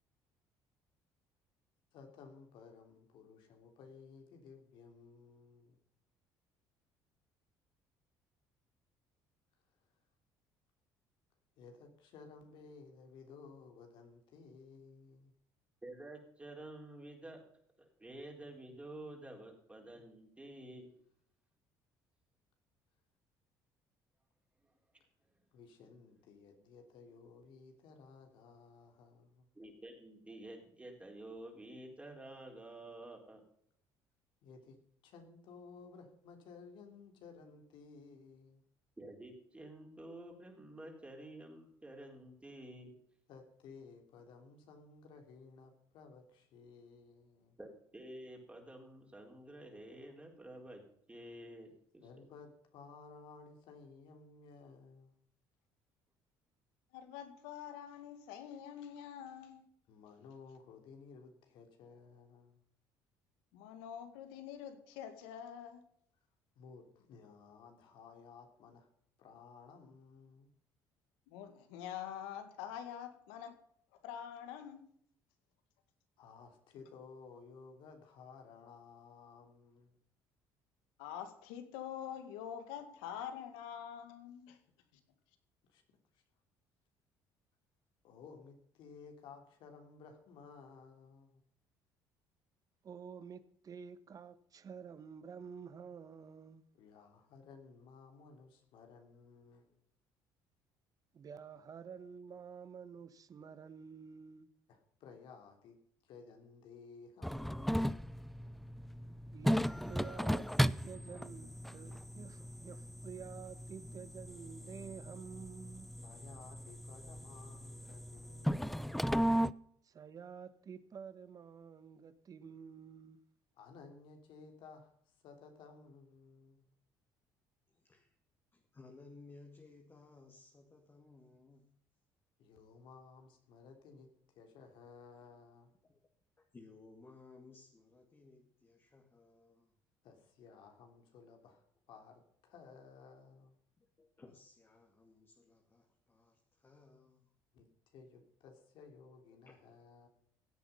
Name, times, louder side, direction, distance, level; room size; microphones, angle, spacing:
voice 1, 1.9-5.8 11.6-15.3 25.5-29.5 34.4-38.6 43.3-47.6 52.0-55.1 59.9-62.6 66.5-68.9 69.2-70.5 76.2-80.0 85.7-85.8 86.1-86.2 88.0-91.4 96.7-99.8 104.7-107.9 116.0-118.9 123.5-126.7 132.4-135.7 140.0-143.5 147.5-150.1, left 5 dB, 70° left, 3.1 m, -56 dB
voice 2, 15.8-17.4 17.8-20.9 29.6-33.4 39.0-42.9 47.6-52.1, right 1 dB, 15° right, 4.1 m, -50 dB
voice 3, 56.9-59.6 63.5-65.8 71.3-73.5 73.9-74.9 81.0-84.6, left 9 dB, 90° left, 2.1 m, -46 dB
voice 4, 92.8-96.6 101.1-104.5 109.3-115.9 119.8-123.2, right 6 dB, 45° right, 1.2 m, -50 dB
sound 1, 107.2-119.5, equal, ahead, 0.5 m, -36 dB
voice 5, 127.7-128.2 128.5-131.8 135.9-136.0 136.5-139.7 143.8-147.3 149.3-149.6, left 3 dB, 25° left, 2.5 m, -59 dB
16.0 x 8.4 x 5.5 m
supercardioid pair, 85°, 9 cm